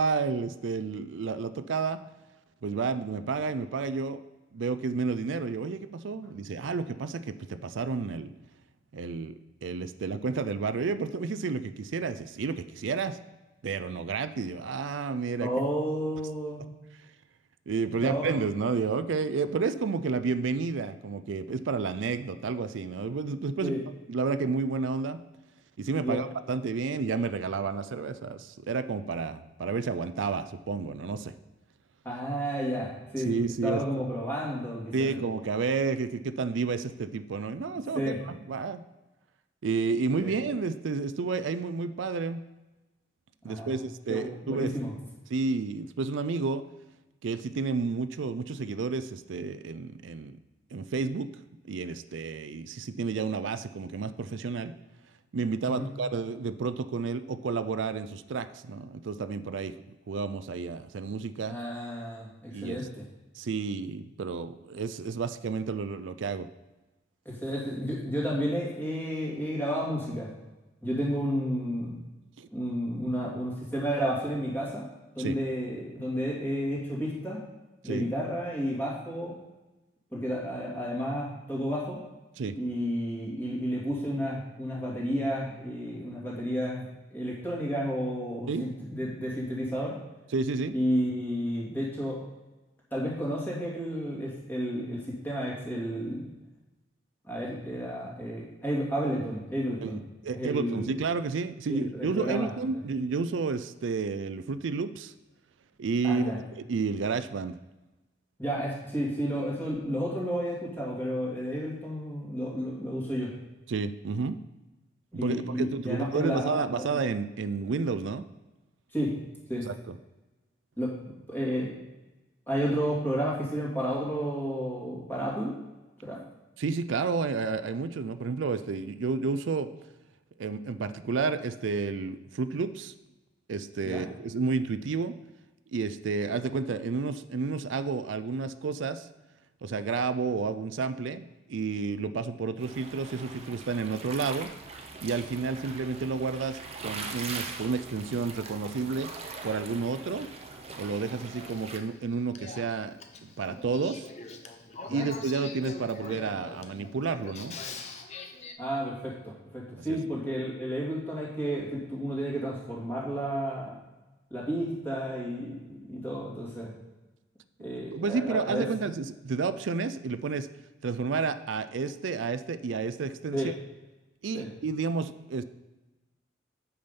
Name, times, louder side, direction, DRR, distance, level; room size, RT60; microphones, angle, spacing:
voice 1, 0.0-2.0 2.6-4.2 4.5-8.3 8.9-9.3 9.6-13.2 13.6-15.5 17.7-23.8 24.1-25.2 25.8-31.3 33.2-34.0 34.9-38.8 39.6-42.4 43.4-44.8 45.3-46.7 47.2-50.4 50.7-51.3 51.7-54.8 55.3-59.8 60.1-61.6 62.5-62.9 63.4-66.5 72.4-72.5 75.2-75.4 77.8-78.1 82.4-82.6 88.5-88.7 90.3-90.8 99.8-105.1 105.8-106.3 106.7-107.6 113.7-114.4 115.1-118.3 119.6-120.0 126.6-129.7 130.4-132.9 133.5-135.2 135.7-139.1 139.6-144.5 145.0-149.1 149.4-150.3 150.8-154.1 154.9-157.6 159.8-160.0 167.7-170.5 170.8-173.4 174.2-175.4, right 4 dB, 90° right, 13 dB, 0.4 m, -31 dB
voice 2, 15.4-16.7 18.0-18.3 23.6-23.8 26.0-26.2 32.0-33.3 33.6-35.1 37.9-38.2 40.2-40.3 43.4-43.8 44.1-44.9 55.7-55.9 61.5-63.0 67.2-70.3 70.8-71.9 72.5-74.9 75.1-77.4 77.8-79.4 80.1-82.0 82.6-90.0 90.7-92.2 92.9-96.3 97.3-100.0 100.3-100.9 101.7-102.5 106.0-106.4 108.4-113.3 115.2-116.9 118.9-119.1 119.5-119.7 120.8-120.9 121.3-121.7 122.5-125.5 126.0-126.2 133.8-134.0 154.8-155.1 158.6-163.8 164.3-166.7 167.6-168.7 173.3-173.5 174.3-174.5, equal, 10° left, -5 dB, 2.5 m, -31 dB
sound 1, 142.6-151.8, right 4 dB, 30° right, 0.7 m, -41 dB
Male speech man speaking / Female speech woman speaking / Conversation, 150.9-158.5, left 3 dB, 35° left, 0.8 m, -43 dB
8.6 x 5.8 x 5.3 m, 1.1 s
head